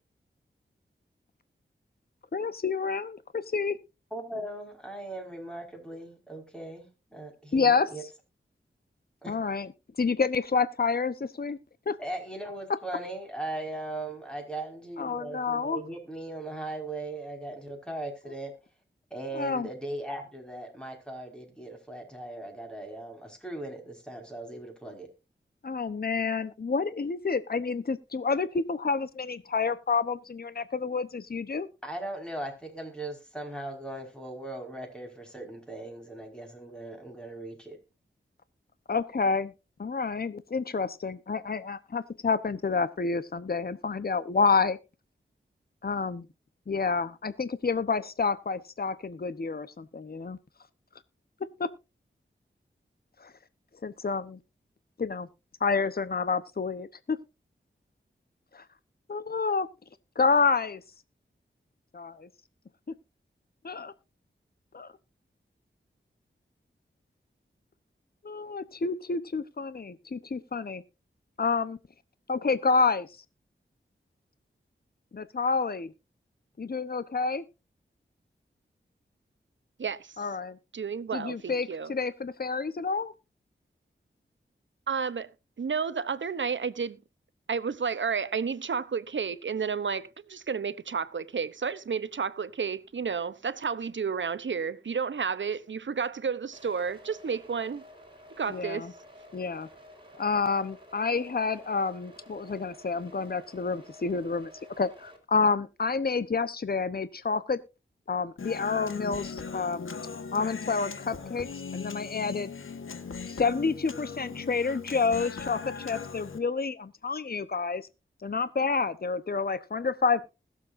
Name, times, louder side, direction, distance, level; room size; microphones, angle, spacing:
voice 1, 2.3-3.8 7.5-7.9 9.3-9.7 10.0-11.6 11.9-12.0 15.0-15.8 19.3-19.7 25.6-31.7 38.9-39.5 39.8-44.8 45.8-46.3 46.7-50.4 51.6-51.7 53.2-53.3 53.8-54.4 55.0-55.3 55.6-57.2 58.5-58.6 59.1-59.7 60.2-60.8 61.9-62.3 63.6-63.9 64.7-64.9 68.2-70.8 71.4-71.8 72.3-73.1 75.1-75.9 76.6-77.4 80.2-80.6 81.1-83.1 98.5-98.9 99.3-99.7 100.2-104.5 104.8-107.6 108.1-110.0 110.3-112.5 113.3-117.9 118.2-120.3, left 4 dB, 50° left, 1.0 m, -29 dB
voice 2, 4.1-8.0 9.2-9.3 12.0-18.5 19.1-25.1 31.8-37.8, right 2 dB, 5° left, 5.3 m, -39 dB
voice 3, 79.8-80.1 80.7-81.9 84.9-85.3 85.6-87.0 87.5-97.8 98.4-98.9, right 6 dB, 70° right, 0.9 m, -31 dB
sound 1, 96.5-105.2, equal, 25° right, 4.4 m, -52 dB
Human voice, 108.4-116.4, left 5 dB, 85° left, 1.5 m, -39 dB
20.5 x 7.5 x 2.6 m
cardioid pair, 40°, 20 cm